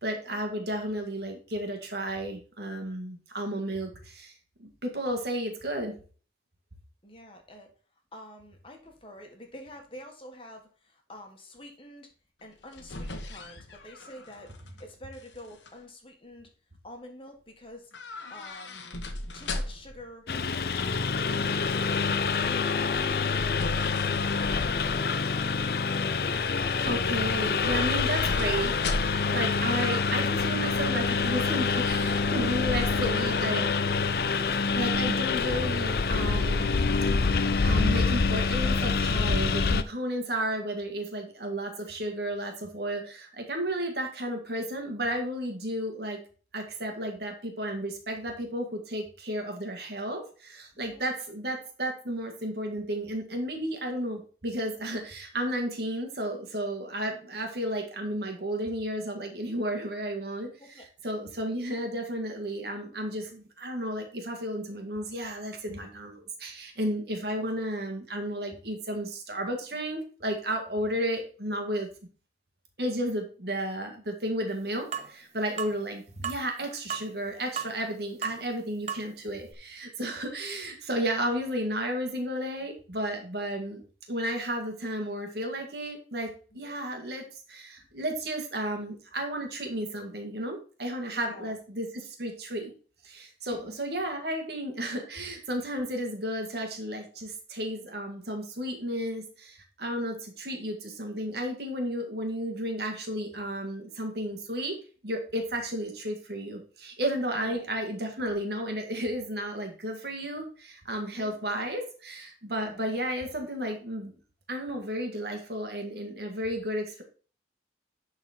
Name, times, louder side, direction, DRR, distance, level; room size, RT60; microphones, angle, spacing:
voice 1, 0.0-4.3 4.6-5.9 26.8-33.8 34.7-36.8 37.2-46.2 46.5-60.5 60.8-71.9 72.8-83.8 84.1-92.7 93.0-104.8 105.0-114.1 114.5-117.0, right 1 dB, 60° right, 4 dB, 1.8 m, -33 dB
voice 2, 7.0-7.7 8.1-12.1 12.4-16.5 16.8-17.9 18.3-19.0 19.3-23.5 23.8-25.3 50.7-51.1 60.6-60.9 61.2-61.3 67.1-67.2 86.5-86.8 87.8-87.9 91.1-91.6 93.4-93.8 107.3-107.7 111.0-111.4 112.6-113.0, left 1 dB, 30° left, 3 dB, 1.5 m, -48 dB
sound 1, 12.4-14.8 15.1-15.7 17.9-20.0 22.8-24.9 25.3-25.8 27.3-29.4 29.6-29.7, left 2 dB, 80° left, 1.1 m, -38 dB
Engine, 20.3-39.8, left 4 dB, 55° left, 0.5 m, -26 dB
sound 2, 74.9-75.1 75.6-75.8 76.2-76.4 76.9-77.1 77.6-77.9 78.2-78.4 78.9-79.1 79.5-79.6, right 7 dB, 35° right, 0.7 m, -34 dB
10.5 x 4.1 x 4.3 m, 0.39 s
head